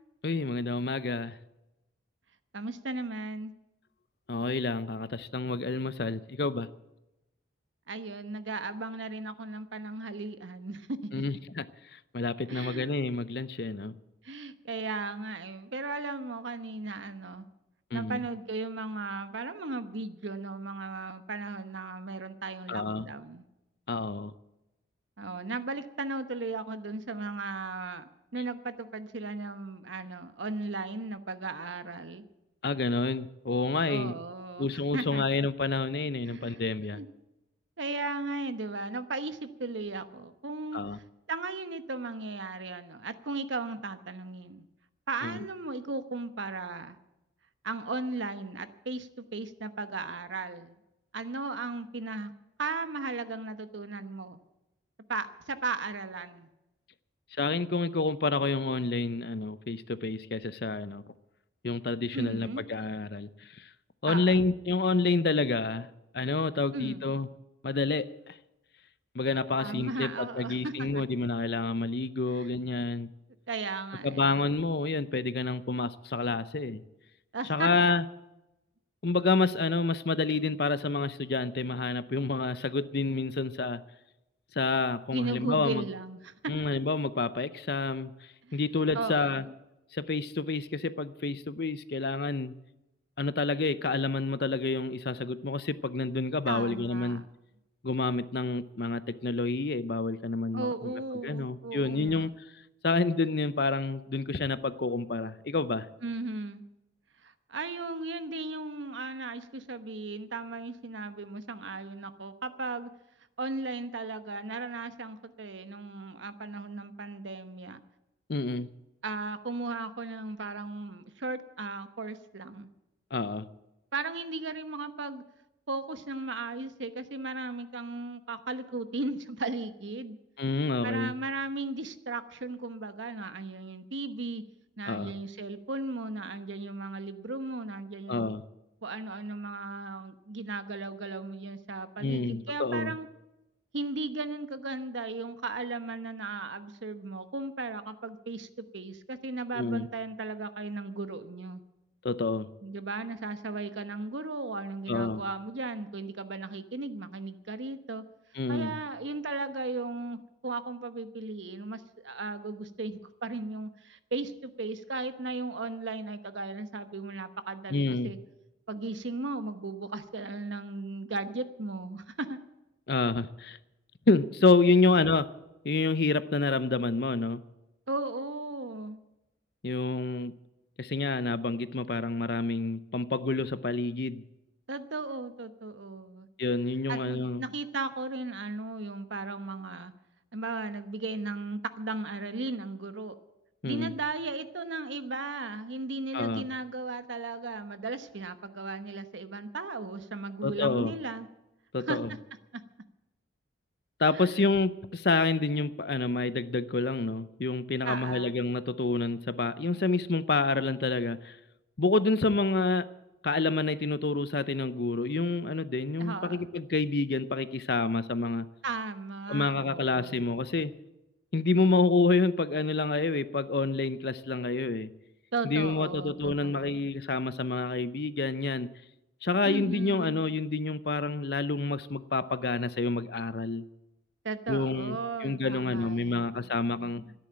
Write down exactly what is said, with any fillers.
Uy, magandang umaga. Kamusta naman? Okey lang, kakatapos lang mag-almusal, ikaw ba? Ayun, nag-aabang na rin ako ng pananghalian. Hmm, malapit na mag-ano, eh, mag-lunch, eh, 'no? Kaya nga, eh. Pero alam mo kanina ano, Mhm. napanood ko yung mga parang mga video 'no, mga panahon na meron tayong Oo, lockdown. oo. Oo, nabalik-tanaw tuloy ako dun sa mga nung nagpatupad sila ng ano, online na pag-aaral. Ah, gano'n? Oo nga, eh. Oo. Usong-uso nga 'yan nung panahon na 'yun, eh, ng pandemya. Kaya nga, eh, 'di ba? Napaisip tuloy ako kung Oo, sa ngayon ito mangyayari ano, at kung ikaw ang tatanungin, paano hmm. mo ikukumpara ang online at face-to-face na pag-aaral? Ano ang pinakamahalagang natutunan mo sa pa sa paaralan? Sa'kin kung ikukumpara ko yung online ano, face to face kaysa sa ano, yung tradisyonal na Mhm, pag-aaral. oo. Online yung online talaga ano, tawag dito, Hmm, madali. Kumbaga tama, napakasimple pagkagising mo oo. di mo na kailangan maligo, ganyan. Kaya nga, eh. Pagkabangon mo, ayan puwede ka ng pumasok sa klase, eh. Tsaka kumbaga mas ano, mas madali din para sa mga estudyante mahanap yung mga sagot din minsan sa sa kung halimbawa Gino-Google mag lang. hmm, halimbawa magpapa-exam. Hindi tulad sa Oo, sa face to face kasi 'pag face to face kailangan ano talaga, eh, kaalaman mo talaga yung isasagot mo kasi 'pag nandun ka bawal ka tama. naman gumamit ng mga teknolohiya, eh, bawal ka naman ma Oo, makipag-ano, yun. Yun yung oo. sa'kin dun yun parang dun ko siya napagkukumpara. Ikaw ba? Mhm. Ay, yung yun din yung, ah, nais ko sabihin, tama yung sinabi mo, sang-ayon ako. Kapag online talaga naranasan ko 'to, eh, nung, ah, panahon ng pandemya. Mm. Ah, kumuha ako ng parang short, ah, course lang. Oo. Parang hindi ka rin makapag-focus ng maayos, eh, kasi marami kang kakalikutin sa paligid. Hmm, Mara okey. maraming distraction kumbaga, na andiyan yung T V, nandiyan yung Oo, cellphone mo, naandiyan yung mga libro mo, nandiyan yung oo. kung ano-ano mga ginagalaw-galaw mo diyan sa paligid. Mm, Kaya parang totoo. hindi gano'n kaganda yung kaalaman na naa-absorb mo kumpara kapag face to face kasi Mm, nababantayan talaga kayo ng guro niyo. totoo. 'Di ba, nasasaway ka ng guro kung anong ginagawa Oo, mo diyan, kung hindi ka ba nakikinig, makinig ka rito. mm, Kaya yun talaga yung kung akong papipiliin mas, ah, gugustuhin ko pa rin yung face to face kahit na yung online ay kagaya ng sabi mo napakadali kasi mm. paggising mo magbubukas ka na lang ng gadget mo. Oo. So, yun yung ano, yun yung hirap na naramdaman mo 'no? Oo, Yung kasi nga nabanggit mo parang maraming pampagulo sa paligid. totoo, totoo. Yun, yun yung At ano nakita ko rin ano, yung parang mga halimbawa nagbigay ng takdang aralin ang guro, mm, dinadaya ito ng iba, hindi nila oo, ginagawa talaga. Madalas pinapagawa nila sa ibang tao, sa magulang totoo, nila. totoo. Tapos yung sa'kin din yung pa ano maidagdag ko lang 'no, yung Oo, pinakamahalagang natutunan sa pa yung sa mismong paaralan talaga, bukod dun sa mga kaalaman na itinuturo sa'tin ng guro, yung ano din, yung oo, pakikipagkaibigan, pakikisama sa mga sa tama, mga kaklase oo. mo. Kasi hindi mo makukuha yun 'pag ano lang kayo, eh, 'pag online class lang kayo, eh. Hindi mo Totoo, matututunan totoo. makikisama sa mga kaibigan, 'yan. Tsaka yun din yung Mhm, ano, yun din yung parang lalong mas magpapagana sa'yo mag-aral. Yung yung totoo, gano'ng tama ano, may mga yan. kasama kang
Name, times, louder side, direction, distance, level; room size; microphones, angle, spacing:
voice 1, 0.2-1.3 4.3-6.7 11.1-11.6 12.1-13.9 17.9-18.2 22.7-23.1 23.9-24.3 32.6-34.1 34.6-37.0 40.7-41.0 45.2-45.4 57.4-61.0 61.6-63.3 64.0-65.9 66.1-67.3 67.6-68.3 69.1-73.1 74.0-76.8 77.5-78.0 79.0-83.8 84.6-85.8 86.5-88.1 88.5-89.4 89.9-92.5 93.2-97.2 97.8-100.9 101.2-102.3 102.8-105.9 118.3-118.7 123.1-123.5 130.4-131.1 134.9-135.1 138.1-138.4 142.0-142.9 149.6-149.9 152.0-152.5 154.9-155.2 158.4-158.8 167.7-168.1 172.9-173.6 174.1-175.3 175.6-177.4 179.6-180.3 180.8-184.2 186.4-187.4 193.6-193.9 196.1-196.4 200.4-200.9 201.7-202.1 204.0-211.3 211.8-212.9 213.2-218.5 219.3-220.7 221.3-224.9 225.4-228.7 229.2-233.6 234.5-237.0, left 3 dB, 55° left, 0.6 m, -28 dB
voice 2, 2.5-3.5 7.9-11.4 12.5-12.9 14.2-17.4 17.9-23.5 25.2-32.2 33.9-35.2 36.2-37.1 37.8-41.0 41.3-44.6 45.1-47.0 47.6-50.8 51.1-52.3 52.6-54.4 55.1-56.5 62.1-62.6 64.0-64.4 66.7-67.1 69.6-71.0 72.3-72.5 73.5-74.4 77.3-77.7 85.1-86.5 88.4-88.6 88.9-89.5 96.5-97.2 100.5-102.3 106.0-106.6 107.2-112.9 113.4-117.8 119.0-122.7 123.9-125.2 125.7-130.2 130.8-134.4 134.8-138.3 138.8-143.1 143.7-151.6 152.6-158.0 158.5-168.2 168.7-172.4 177.9-179.0 184.7-186.3 186.9-189.9 190.3-193.2 193.6-201.3 201.8-202.0 202.5-202.6 204.1-204.4 207.8-208.4 216.0-216.5 218.6-220.2 225.3-227.0 229.4-230.2 234.2-237.1, right 3 dB, 80° right, 1.0 m, -36 dB
13.0 x 10.5 x 8.8 m
head